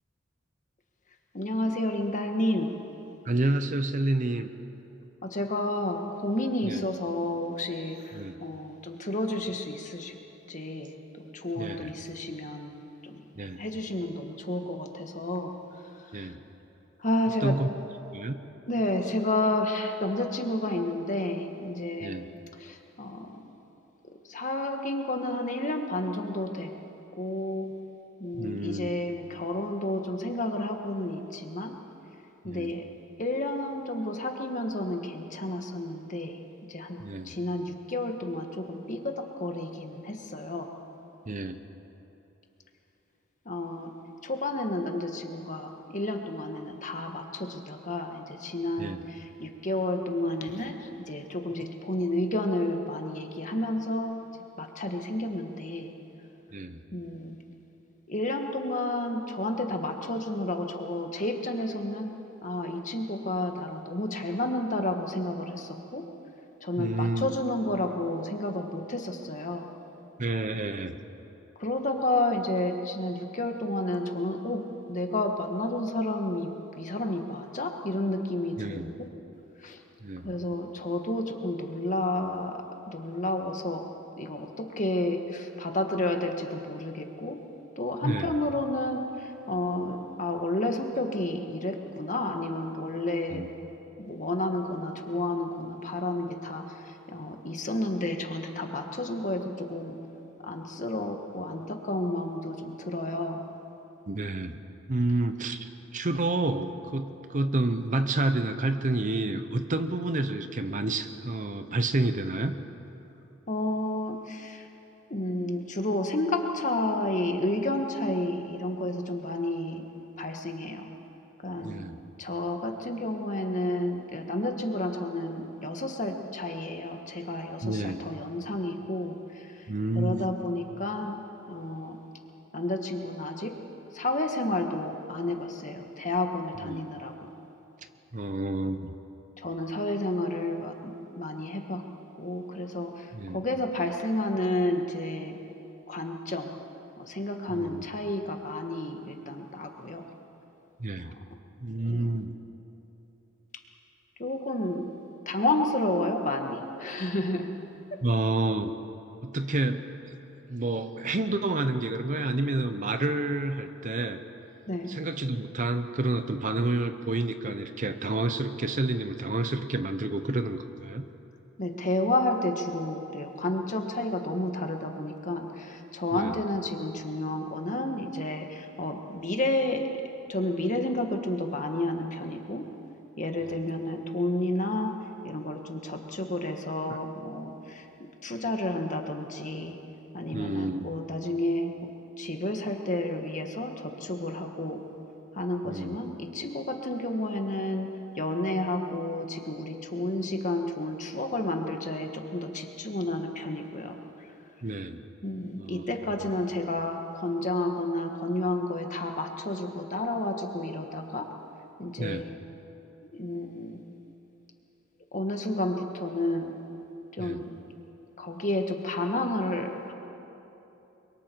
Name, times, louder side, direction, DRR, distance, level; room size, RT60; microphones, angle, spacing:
voice 1, 1.3-2.7 5.2-10.1 10.5-10.9 11.3-13.1 13.6-15.6 15.9-16.3 17.0-17.6 18.7-22.1 22.6-23.4 24.3-26.7 27.2-27.7 28.2-31.7 32.4-32.8 33.2-36.4 36.7-40.7 43.4-43.9 44.2-54.2 54.6-55.9 56.9-57.3 58.1-62.2 62.4-66.0 66.6-69.7 71.6-76.5 76.8-78.9 79.6-79.8 80.2-83.9 84.2-87.4 87.8-93.4 94.0-100.0 100.4-103.4 113.5-114.7 115.1-119.9 120.2-120.9 121.4-121.8 122.2-129.7 129.9-131.2 131.5-132.0 132.5-133.5 133.9-137.3 139.4-141.8 142.2-145.4 145.9-146.5 147.0-150.0 151.9-152.1 154.2-154.8 155.3-157.5 164.7-165.0 171.6-179.9 180.3-182.7 183.2-185.0 185.2-187.8 188.2-189.8 190.1-191.7 192.2-194.8 195.3-197.9 198.1-204.0 205.2-211.3 211.8-212.3 213.1-213.8 215.1-216.5 217.2-217.5 218.2-219.9, left 1 dB, 40° left, 4 dB, 1.6 m, -31 dB
voice 2, 3.2-4.5 6.6-6.8 8.1-8.4 11.6-11.9 13.4-13.6 16.1-16.4 17.4-17.7 18.1-18.4 22.0-22.3 28.4-28.9 32.5-32.7 37.0-37.3 41.3-41.6 48.8-49.0 56.5-56.8 66.8-67.3 70.2-70.9 78.6-78.9 80.0-80.3 88.0-88.3 93.3-93.5 104.1-104.6 104.9-112.6 121.6-122.0 127.6-128.0 129.7-130.3 136.6-136.8 138.1-138.9 143.1-143.4 147.5-147.9 150.8-151.2 151.6-152.3 158.0-158.7 159.2-160.2 160.5-164.2 164.9-171.0 176.1-176.4 186.9-187.0 190.3-190.9 195.7-196.0 204.6-205.0 205.6-205.8 206.2-206.3 212.0-212.2 217.2-217.4, right 2 dB, 40° right, 9 dB, 0.8 m, -29 dB
30.0 x 23.0 x 4.6 m, 3.0 s
head